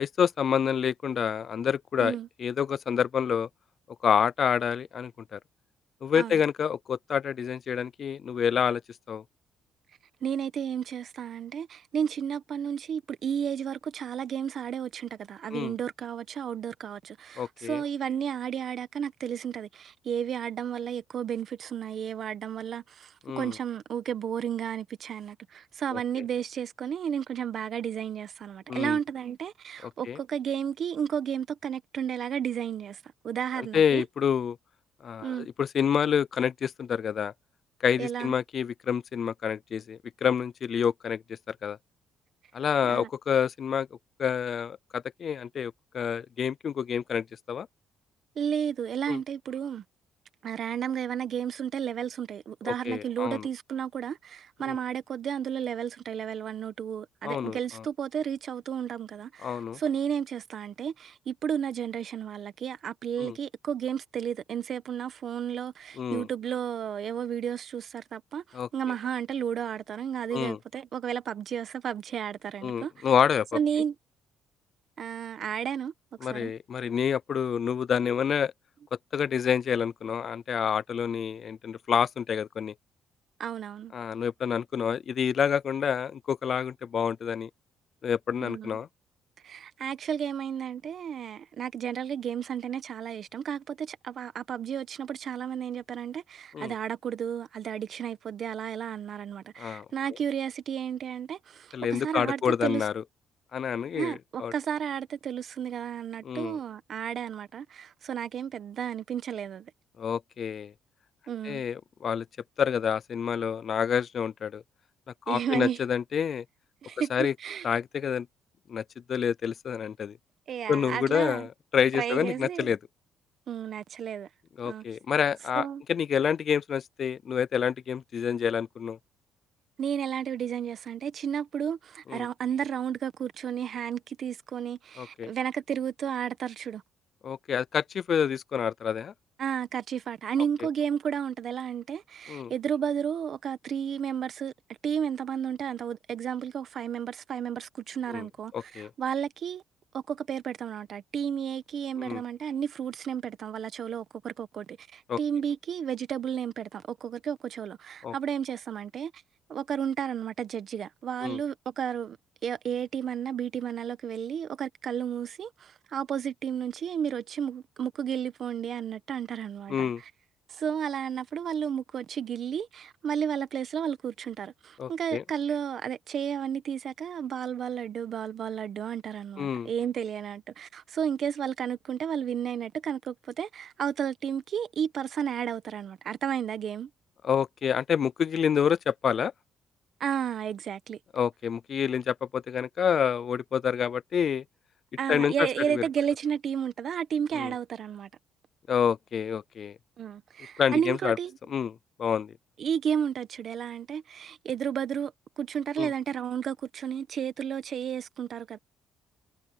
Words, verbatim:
వయసుతో సంబంధం లేకుండా అందరికి కూడా హ్మ్. ఏదో ఒక సందర్భంలో ఒక ఆట ఆడాలి అనుకుంటారు. నువ్వైతే అవును. గనుక ఒక కొత్త ఆట డిజైన్ చేయడానికి నువ్వు ఎలా ఆలోచిస్తావు? నేనైతే ఏం చేస్తా అంటే, నేను చిన్నప్పటి నుంచి ఇప్పుడు ఈ ఏజ్ వరకు చాలా గేమ్స్ ఆడే వచ్చుంటా కదా! అవి హ్మ్. ఇండోర్ కావచ్చు, ఔట్‌డోర్ కావచ్చు. ఓకే. సో, ఇవన్నీ ఆడి ఆడాక నాకు తెలిసుంటది. ఏవి ఆడడం వల్ల ఎక్కువ బెనిఫిట్స్ ఉన్నాయి, ఏవి ఆడడం వల్ల హ్మ్. కొంచెం ఊకే బోరింగ్‌గా అనిపిచ్చాయన్నట్టు. సో, అవన్నీ ఓకే. బేస్ చేసుకొని నేను కొంచెం బాగా డిజైన్ చేస్తా అనమాట. ఎలా హ్మ్. ఉంటదంటే, ఓకే. ఒక్కొక్క గేమ్‌కి ఇంకో గేమ్‌తో కనెక్ట్ ఉండేలాగా డిజైన్ చేస్తా. అంటే ఉదాహరణకి ఇప్పుడు ఆహ్, హ్మ్. ఇప్పుడు సినిమాలు కనెక్ట్ చేస్తుంటారు గదా! 'ఖైదీ' ఎలా? సినిమాకి 'విక్రమ్' సినిమా కనెక్ట్ చేసి, 'విక్రమ్' నుంచి 'లియోకి' కనెక్ట్ చేస్తారు కదా! అలా ఆ! ఒక్కొక్క సినిమా ఒక్కొక్క కథకి అంటే ఒక్కొక్క గేమ్‌కి ఇంకో గేమ్ కనెక్ట్ చేస్తావా? లేదు. ఎలా హ్మ్. అంటే ఇప్పుడు ఆహ్, ర్యాండమ్‌గా ఏవన్నా గేమ్స్ ఉంటే లెవెల్స్ ఉంటాయి. ఓకే. ఉదాహరణకి లూడో అవును. తీసుకున్నా కూడా మనం హ్మ్. ఆడే కొద్దీ అందులో లెవెల్స్ ఉంటాయి. లెవెల్ వన్, టూ అదే అవును. ఆ! గెలుస్తూ పోతే రీచ్ అవుతూ ఉంటాం కదా! అవును. సో, నేనేం చేస్తా అంటే ఇప్పుడున్న జనరేషన్ వాళ్ళకి ఆ హ్మ్. పిల్లలకి ఎక్కువ గేమ్స్ తెలీదు. ఎంతసేపున్నా ఫోన్‌లో, హ్మ్. యూట్యూబ్‌లో ఏవో వీడియోస్ చూస్తారు తప్ప ఇంక ఓకే. మహా అంటే లూడో ఆడతారు. ఇంక అది హ్మ్. లేకపోతే ఒకవేళ పబ్‌జీ వస్తే పబ్‌జీ హ్మ్. ఆడతారనుకో. నువ్వు ఆడావా సో, పబ్‌జీ? నేను ఆహ్, ఆడాను మరి, ఒకసారి. మరి నీ అప్పుడు నువ్వు దాన్నేమన్నా కొత్తగా డిజైన్ చేయాలనుకున్నావా? అంటే ఆ ఆటలోని ఏంటంటే ఫ్లాస్ ఉంటాయి గదా! కొన్ని. అవునవును. ఆ! నువ్వెప్పుడన్నా అనుకున్నావా? ఇది ఇలా గాకుండా ఇంకొకలాగుంటే బావుంటదని నువ్వెప్పుడన్నా హ్మ్. అనుకున్నావా? యాక్చువల్‌గా ఏమైందంటే, నాకు జనరల్‌గా గేమ్స్ అంటేనే చాలా ఇష్టం. కాకపోతే చ ప ఆ పబ్‌జీ వచ్చినప్పుడు చాలామంది ఏం చెప్పారంటే, హ్మ్. "అది ఆడకూడదు, అది అడిక్షన్ అయిపోద్ది" అలా ఇలా అన్నారనమాట. ఆ! నా ఓకే. క్యూరియాసిటీ ఏంటి అంటే, అసలెందుకు ఒకసారి ఆడితే తెలుస్ ఆడకూడదన్నారు అని అని ఆ! డౌట్. ఒక్కసారి ఆడితే తెలుస్తుంది కదా అన్నట్టు హ్మ్. ఆడా అనమాట. సో, నాకేం పెద్ద అనిపించలేదది. ఓకే. అంటే హ్మ్. వాళ్ళు చెప్తారు గదా! ఆ సినిమాలో నాగార్జున ఉంటాడు. నాకు కాఫీ ఏమని? నచ్చదంటే ఒకసారి తాగితే కదా నచ్చిద్దో లేదో తెలుస్తదని అంటది. So, yeah! నువ్వు గూడా అట్లా ట్రై ట్రై చేసావు గాని నీకు చేసి నచ్చలేదు. హ్మ్. నచ్చలేదు. ఆ! ఓకే. మరి సో ఆహ్, ఇంకా నీకెలాంటి గేమ్స్ నచ్చుతాయి? నువ్వైతే ఎలాంటి గేమ్స్ డిజైన్ చేయాలనుకున్నావు? నేనెలాంటివి డిజైన్ చేస్తా అంటే, చిన్నప్పుడు హ్మ్. రౌ అందరు రౌండ్‌గా కూర్చొని, హ్యాండ్‌కి తీసుకొని, ఓకే. వెనక తిరుగుతూ ఆడతారు చూడు. ఓకే. అది కర్చీఫ్ ఏదో తీసుకొని ఆడతారు అదా? ఆ! కర్చీఫ్ ఆట. And okay. ఇంకో గేమ్ కూడా ఉంటది. ఎలా అంటే, హ్మ్. ఎదురు బదురు ఒక మూడు మెంబర్స్ టీమ్ ఎంతమందుంటే అంత ఉద్ ఎగ్జాంపుల్‌కి ఒక ఐదు మెంబర్స్, ఐదు మెంబర్స్ హ్మ్. కూర్చున్నారనుకో, ఓకే. వాళ్ళకి ఒక్కొక్క పేరు పెడతామనమాట. టీమ్ ఏకి ఏం హ్మ్. పెడతామంటే, అన్ని ఫ్రూట్స్ నేమ్ పెడతాం. వాళ్ళ చెవులో ఒక్కొక్కరికి ఒక్కోటి. Team okay. బికి వెజిటబుల్ నేమ్ పెడతాం. ఒక్కొక్కరికి ఒక్కో చెవులో. ఓకే. అప్పుడేం చేస్తామంటే, ఒకరుంటారనమాట జడ్జిగా. హ్మ్. వాళ్ళు ఒకరు ఏ ఏ టీమ్ అన్నా, బీ టీమ్ అన్నాలోకి వెళ్ళి, ఒకరికి కళ్ళు మూసి ఆపోజిట్ టీమ్ నుంచి మీరొచ్చి ము ముక్కు గిల్లిపోండి అన్నట్టు అంటారనమాట. హ్మ్. సో, అలా అన్నప్పుడు వాళ్ళు ముక్కు వచ్చి గిల్లి, మళ్ళీ వాళ్ళ ప్లేస్‌లో వాళ్ళు కూర్చుంటారు. ఇంకా ఓకే. కళ్ళు అదే చెయ్యి అవన్నీ తీసాక ball ball laddu, ball ball laddu అంటారనమాట. హ్మ్. ఏం తెలియనట్టు. సో, ఇన్‌కేస్ వాళ్ళు కనుక్కుంటే వాళ్ళు విన్ అయినట్టు, కనుక్కోకపోతే అవతల టీమ్‌కి ఈ పర్సన్ యాడ్ అవుతారనమాట. అర్థమైందా గేమ్? ఓకే. అంటే ముక్కు గిల్లిందెవరో చెప్పాలా? ఆ! ఎగ్జాక్ట్‌లీ. ఓకే. ముక్కు గిల్లింది చెప్పకపోతే గనక ఓడిపోతారు గాబట్టి, ఇటు ఆ! సైడ్ నుంచి ఏ అటు సైడ్‌కి ఏదైతే వెళ్ళిపోతారు. గెలిచిన టీమ్ ఉంటదో ఆ టీమ్‌కి హ్మ్. యాడ్ అవుతారనమాట. ఓకే. ఓకే. హ్మ్. ఇట్లాంటి అండ్ గేమ్స్ ఇంకోటి ఆడిపిస్తాం. హ్మ్. బావుంది. ఈ గేమ్ ఉంటది చూడు. ఎలా అంటే ఎదురు బదురు కూర్చుంటారు. హ్మ్. లేదంటే రౌండ్‌గా కూర్చొని చేతుల్లో చెయ్యేసుకుంటారు కదా!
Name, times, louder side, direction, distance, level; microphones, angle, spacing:
voice 1, 0.0-3.5 4.0-5.4 6.0-8.8 9.1-9.2 15.5-15.7 17.4-17.8 23.3-23.5 25.9-26.0 28.7-29.0 29.8-30.2 33.6-34.6 35.0-37.3 37.8-41.8 42.5-43.9 44.2-47.7 49.1-49.2 52.6-53.5 54.6-54.8 57.2-57.8 59.4-59.8 63.2-63.3 66.0-66.3 68.5-68.7 70.3-70.6 72.6-73.5 76.2-78.5 79.1-82.7 83.9-87.5 88.0-88.9 96.5-96.7 99.6-99.9 101.7-102.9 103.5-104.5 106.2-106.6 110.0-110.7 111.4-112.3 112.6-114.6 115.3-116.4 117.1-117.3 117.6-118.3 118.7-120.1 120.7-121.5 121.7-122.8 124.6-129.0 132.1-132.3 135.0-135.3 137.2-139.1 142.3-142.5 148.1-148.3 148.5-148.9 152.0-152.2 155.1-155.2 158.0-158.1 161.2-161.4 169.7-170.0 174.8-175.2 179.4-179.7 187.2-189.3 191.1-194.4 195.1-195.8 197.3-197.5 198.7-199.8 200.6-201.2 201.5-201.7 202.0-202.3 205.8-205.9, left 7 dB, 40° left, 0.4 m, -28 dB
voice 2, 10.2-33.0 33.2-34.0 35.2-35.5 38.0-38.3 42.8-43.1 48.4-49.8 50.4-73.1 73.5-73.9 75.0-75.9 76.2-76.5 83.4-83.9 88.4-88.8 89.4-102.8 103.9-109.7 111.3-111.6 115.3-115.8 116.8-117.6 120.5-121.5 121.9-122.7 123.5-124.3 124.6-124.8 125.5-125.8 129.8-136.8 139.4-144.5 144.8-149.6 149.9-159.1 159.5-162.2 162.4-169.9 170.5-186.9 190.0-191.0 195.0-198.1 200.0-201.3 202.6-205.1 205.4-208.6, right 8 dB, 45° right, 1.2 m, -32 dB
cardioid pair, 150°, 0 cm